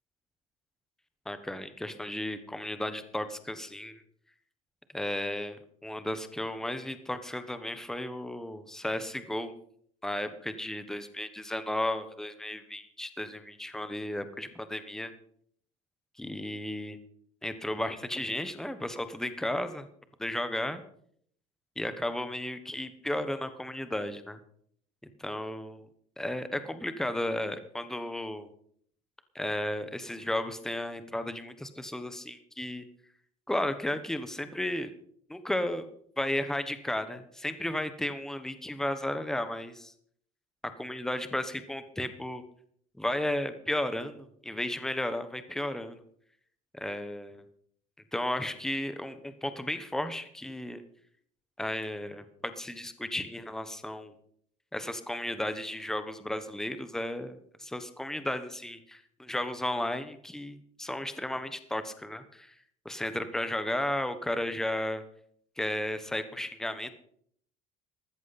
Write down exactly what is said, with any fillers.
Ah, cara, em questão de comunidade tóxica, assim, é, uma das que eu mais vi tóxica também foi o C S G O, na época de dois mil e dezenove, dois mil e vinte, dois mil e vinte e um ali, época de pandemia, que entrou bastante gente, né? O pessoal tudo em casa pra poder jogar e acabou meio que piorando a comunidade, né? Então, é, é complicado é, quando é, esses jogos têm a entrada de muitas pessoas assim que, claro, que é aquilo, sempre, nunca vai erradicar, né? Sempre vai ter um ali que vai azaralhar, mas a comunidade parece que com o tempo vai é, piorando, em vez de melhorar, vai piorando. Então, eu acho que um, um ponto bem forte que é, pode se discutir em relação a essas comunidades de jogos brasileiros é essas comunidades assim, nos jogos online que são extremamente tóxicas, né? Você entra pra jogar, o cara já quer sair com xingamento,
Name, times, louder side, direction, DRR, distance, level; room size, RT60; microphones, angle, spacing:
voice 1, 1.3-4.0 4.9-9.5 10.0-15.1 16.2-17.0 17.4-19.9 20.2-20.8 21.8-24.4 25.2-25.9 26.2-28.5 29.3-32.8 33.5-34.9 35.3-35.9 36.2-39.9 40.8-42.4 43.0-45.9 46.7-47.4 48.1-50.8 51.6-54.1 54.7-62.5 62.8-65.0 65.6-66.9, left 1 dB, 5° left, 10 dB, 1.1 m, -34 dB
14.0 x 13.5 x 4.2 m, 0.64 s
cardioid pair, 130°, 17 cm